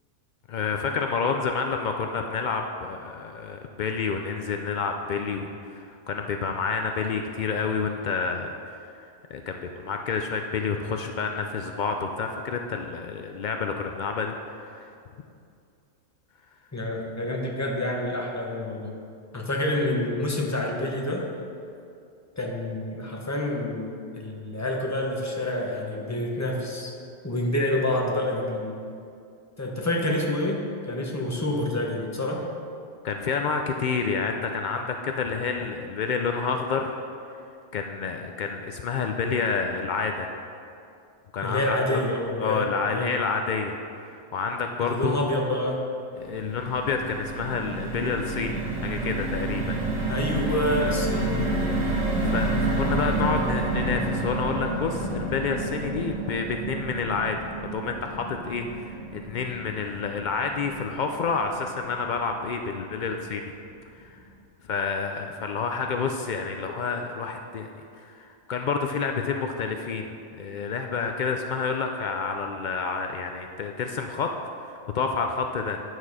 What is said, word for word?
آه، فاكر يا مروان زمان لما كنا بنلعب آه، بيلي وننزل نلعب بيلي، وكان بيبقى معانا بيلي كتير قوي، وانت آه، كان بيبقى معاك كده شوية بيلي وتخش بقى ننافس بعض وبتاع. فاكر انت اللعبة اللي كنا بنلعبها دي؟ يعني الأيام دي بجد يعني أحلى أيام والله. أنا فاكر إن الموسم بتاع البيلي ده كان حرفيا العيال كلها اللي في الشارع يعني بنتنافس وبنبيع لبعض بقى ال... أنت فاكر كان اسمه إيه؟ كان اسمه سوبر تقريبا صح؟ كان في انواع كتير، يعني انت كان عندك كده اللي هي البلية اللي لونها اخضر، كان كان اسمها البلية العادة. وكان اللي هي عندك العادية أه اللي اه هي الع- اللي هي العادية. وعندك اللي لونها برضو أبيض بقى. اللي لونها ابيض كان اسمها البلية الصيني، حاجة كده تقريبا. أيوه الصيني. ف- فكنا بقى نقعد ن- ننافس، وانا اقول لك بص البلية الصيني دي ب- باتنين من العادي، فتقوم انت حاطط ايه، اتنين من ال- العادي في الحفرة على اساس ان انا بلعب ايه بالبلية الصيني. ف... فاللي هو حاجة، بص يعني اللي هو الواحد يعني كان برضو في لعبتين مختلفين. آه، لعبة كده اسمها يقول لك على ال... ع- يعني ت- ترسم خط وتقف على الخط ده.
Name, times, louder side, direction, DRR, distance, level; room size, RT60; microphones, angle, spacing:
voice 1, 0.5-8.9 9.3-14.9 33.0-37.0 37.7-40.3 41.3-42.0 42.4-43.8 44.3-45.2 46.2-49.8 52.2-57.4 57.7-63.5 63.9-64.2 64.7-74.3 74.9-75.8, left 5 dB, 85° left, 4 dB, 0.4 m, -29 dB
voice 2, 16.7-18.9 19.3-21.3 22.4-26.9 27.2-28.7 29.6-32.4 41.4-43.2 44.8-45.9 50.1-52.1, left 1 dB, 15° left, 0 dB, 0.8 m, -28 dB
sound 1, 46.1-62.4 62.8-63.0 63.2-63.5, right 2 dB, 60° right, 2.4 m, -29 dB
9.2 x 6.4 x 4.9 m, 2.5 s
omnidirectional pair, 1.4 m